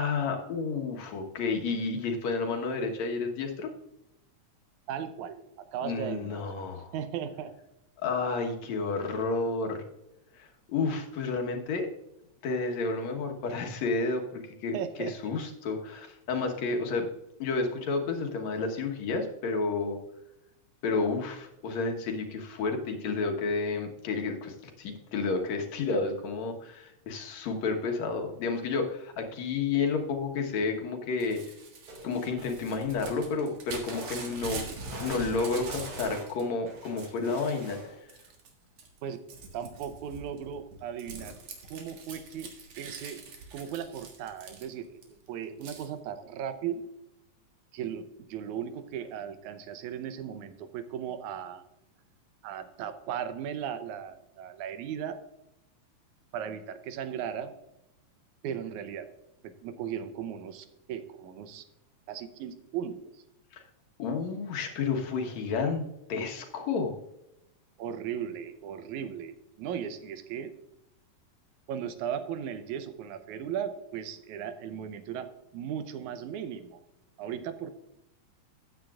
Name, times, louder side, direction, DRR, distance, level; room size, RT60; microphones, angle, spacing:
voice 1, 0.0-3.7 5.8-6.9 8.0-9.8 10.3-11.9 12.4-17.1 17.4-20.0 20.8-31.4 32.0-34.7 34.9-37.8 63.5-63.6 64.0-66.9, left 4 dB, 70° left, 3 dB, 2.5 m, -31 dB
voice 2, 4.9-6.4 6.9-7.5 14.7-15.1 39.0-39.2 39.5-41.4 41.7-43.2 43.5-45.0 45.3-46.9 47.7-51.6 52.4-55.2 56.3-57.5 58.4-59.1 59.4-61.7 62.1-63.1 67.8-70.5 71.7-76.8 77.2-77.7, right 8 dB, 90° right, 10 dB, 2.2 m, -37 dB
Crumpling crinkling / Tearing, 31.2-36.4 36.8-37.6 38.1-38.5 38.8-45.0 45.6-45.9, right 4 dB, 65° right, 2.8 m, -43 dB
sound 1, 31.9-33.3 33.8-38.2 41.4-41.5 41.9-42.0 42.7-42.8, right 2 dB, 50° right, 2.7 m, -45 dB
14.0 x 8.9 x 2.4 m, 0.86 s
omnidirectional pair, 3.3 m